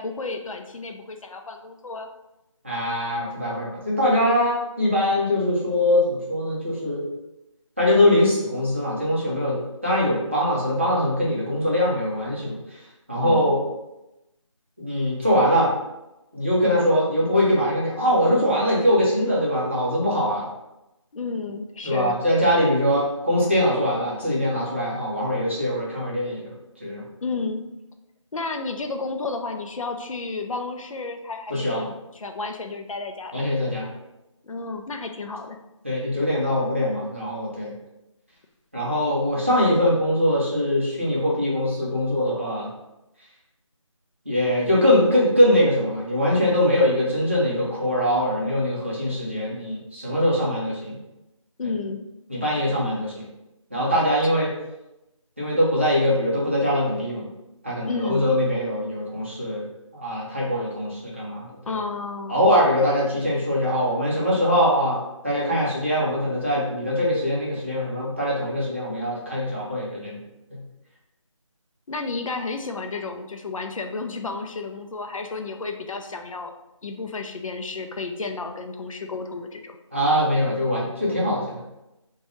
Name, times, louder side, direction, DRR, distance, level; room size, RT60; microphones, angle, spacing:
voice 1, 0.0-2.1 13.2-13.6 21.1-22.2 27.2-27.6 28.3-33.4 34.4-35.6 51.6-52.0 57.8-58.3 61.7-62.4 71.9-76.5 76.8-79.8, left 3 dB, 80° left, 5 dB, 0.4 m, -32 dB
voice 2, 2.6-7.0 7.8-12.6 13.1-13.6 14.8-15.7 16.3-20.5 21.8-26.5 26.8-27.0 31.5-31.8 33.3-33.9 35.8-37.7 38.7-42.7 44.3-51.0 52.3-53.2 53.7-54.5 55.4-57.2 57.6-59.6 59.9-61.6 62.3-65.0 65.2-70.2 70.5-70.6 79.9-81.7, equal, 25° right, -7 dB, 0.6 m, -22 dB
2.6 x 2.3 x 3.0 m, 0.94 s
figure-of-eight pair, 175°, 17 cm